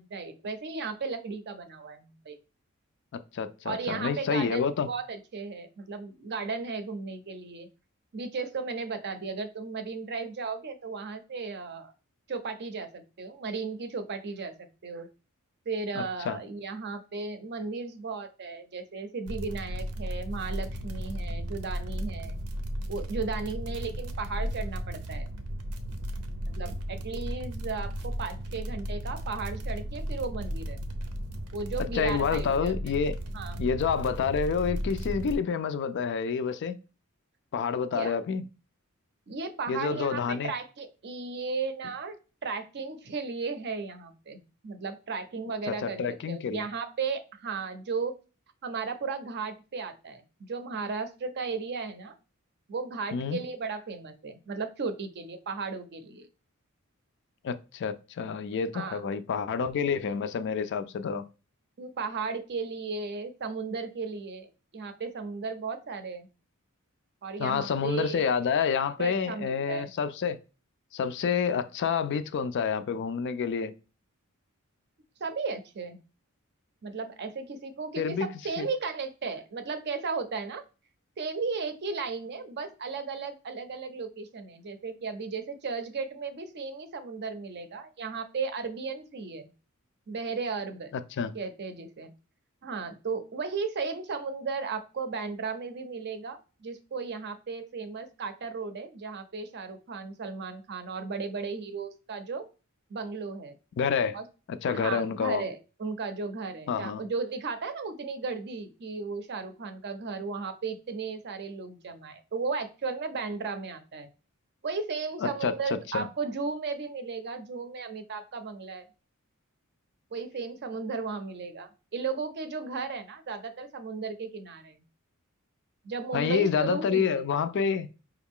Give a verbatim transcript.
Right, वैसे ही यहाँ पे लकड़ी का बना हुआ है मुंबई। अच्छा अच्छा और अच्छा, यहाँ नहीं पे सही है वो गार्डन्स तो। बहुत अच्छे हैं, मतलब गार्डन है घूमने के लिए। बीचेस तो मैंने बता दिया, अगर तुम मरीन ड्राइव जाओगे तो वहां से अ, चौपाटी जा सकते हो, मरीन की चौपाटी जा सकते हो। फिर अच्छा। अ, यहाँ पे मंदिर बहुत है, जैसे सिद्धि विनायक है, महालक्ष्मी है, जुदानी है। वो जुदानी में लेकिन पहाड़ चढ़ना पड़ता है, मतलब एटलीस्ट आपको पाँच छह घंटे का पहाड़ चढ़ के फिर वो मंदिर है, वो जो अच्छा एक विरार बात साइड बताओ, में होता ये है। हाँ। ये जो आप बता रहे हो ये किस चीज के लिए फेमस बता है ये वैसे, पहाड़ बता रहे क्या? हो अभी? ये ये पहाड़ जो जो यहाँ पे धाने। ट्रैक ये ना ट्रैकिंग के लिए है यहाँ पे, मतलब ट्रैकिंग अच्छा वगैरह अच्छा, कर सकते ट्रैकिंग हो के लिए। यहाँ पे। हाँ, जो हमारा पूरा घाट पे आता है, जो महाराष्ट्र का एरिया है ना, वो घाट के हम्म। लिए बड़ा फेमस है, मतलब चोटी के लिए, पहाड़ों के लिए। अच्छा अच्छा, ये तो है हाँ, भाई, पहाड़ों के लिए फेमस है मेरे हिसाब से तो। पहाड़ के लिए, समुंदर के लिए। यहाँ पे समुंदर बहुत सारे हैं, और हाँ, यहाँ पे समुंदर से याद आया, यहाँ पे सस्ता मिलता ए, है। सबसे सबसे अच्छा बीच कौन सा है यहाँ पे घूमने के लिए? सभी अच्छे हैं, मतलब ऐसे किसी को, फिर क्योंकि भी सब सेम ही कनेक्ट है, मतलब कैसा होता है ना, सेम ही एक ही लाइन है, बस अलग अलग अलग अलग लोकेशन है। जैसे कि अभी जैसे चर्च गेट में भी सेम ही समुंदर मिलेगा, यहाँ पे अरबियन सी है, बहरे अरब अच्छा कहते हैं जिसे। हाँ, तो वही सेम समुंदर आपको बांद्रा में भी मिलेगा, जिसको यहाँ पे फेमस काटर रोड है, जहाँ पे शाहरुख खान, सलमान खान और बड़े बड़े हीरोज का जो बंगलो है। घर है। और अच्छा, घर है हाँ, उनका घर वो। है, उनका जो घर है हाँ जहाँ हाँ। जो दिखाता है ना उतनी गर्दी, कि वो शाहरुख खान का घर, वहां पे इतने सारे लोग जमा है, तो वो एक्चुअल में बांद्रा में आता है। वही सेम अच्छा अच्छा समुंदर अच्छा। आपको जूहू में भी मिलेगा, जूहू में अमिताभ का बंगला है, वही सेम समुंदर वहां मिलेगा। इन लोगों के जो घर है ना, ज्यादातर समुंदर के किनारे हैं। जब हाँ, मुंबई ये शुरू ज्यादातर हुई ये थी ना। वहां पे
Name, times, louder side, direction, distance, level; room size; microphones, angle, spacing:
voice 1, 0.0-2.4 3.6-7.7 8.1-11.9 12.3-14.5 14.8-15.1 15.7-22.4 22.9-25.3 26.6-30.8 31.5-32.7 33.3-33.6 37.9-38.2 39.3-48.2 48.6-52.1 52.7-56.3 58.7-59.0 61.8-64.5 64.7-66.3 67.2-68.3 69.0-69.9 75.2-76.0 76.8-80.6 81.2-89.5 90.1-90.9 91.3-92.1 92.6-102.5 102.9-103.5 104.1-104.2 104.7-114.1 114.6-118.9 120.1-124.8 125.8-127.2, right 4 dB, 50° right, 0.5 m, -35 dB
voice 2, 3.3-4.9 15.9-16.4 31.9-33.2 33.6-36.8 37.5-38.4 39.7-40.5 45.7-46.6 53.1-53.4 57.4-61.2 67.4-70.4 70.9-73.7 78.0-78.3 78.6-78.7 91.2-91.3 103.8-104.2 104.5-105.4 106.7-107.0 115.2-115.5 115.9-116.1 126.1-127.9, left 6 dB, 55° left, 0.3 m, -28 dB
Synthetic Fire Effect, 19.3-35.4, equal, 90° right, 0.6 m, -35 dB
4.9 x 2.3 x 3.6 m
head